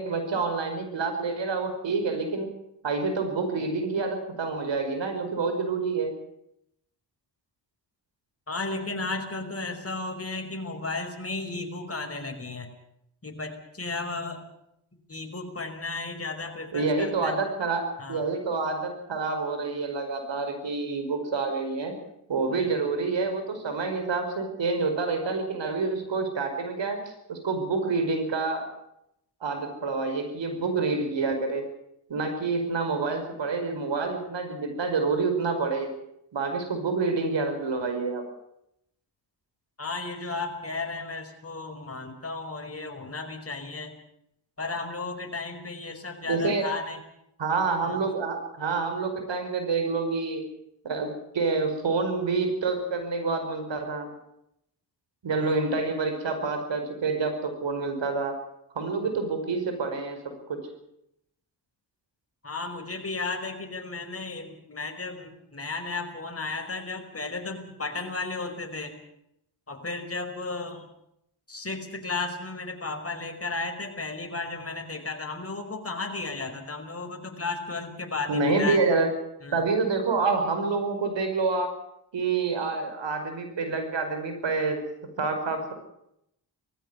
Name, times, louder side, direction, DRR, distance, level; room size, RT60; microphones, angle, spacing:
voice 1, 0.0-2.5 2.8-6.1 16.7-22.0 22.3-28.7 29.4-31.7 32.1-36.0 36.3-38.3 46.3-46.7 47.4-50.4 50.8-54.1 55.2-58.4 58.8-60.7 78.3-79.1 79.5-81.7 82.1-84.8 85.2-85.7, right 4 dB, 75° right, 7 dB, 5.4 m, -28 dB
voice 2, 8.5-12.7 13.2-14.4 14.9-17.4 18.0-18.2 22.5-22.7 39.8-44.0 44.6-47.0 47.8-48.0 55.3-55.6 59.0-59.2 62.4-68.9 69.7-70.9 71.5-78.8 79.4-79.6, left 3 dB, 30° left, 4 dB, 5.2 m, -34 dB
19.5 x 15.5 x 9.8 m, 0.80 s
cardioid pair, 55°, 45 cm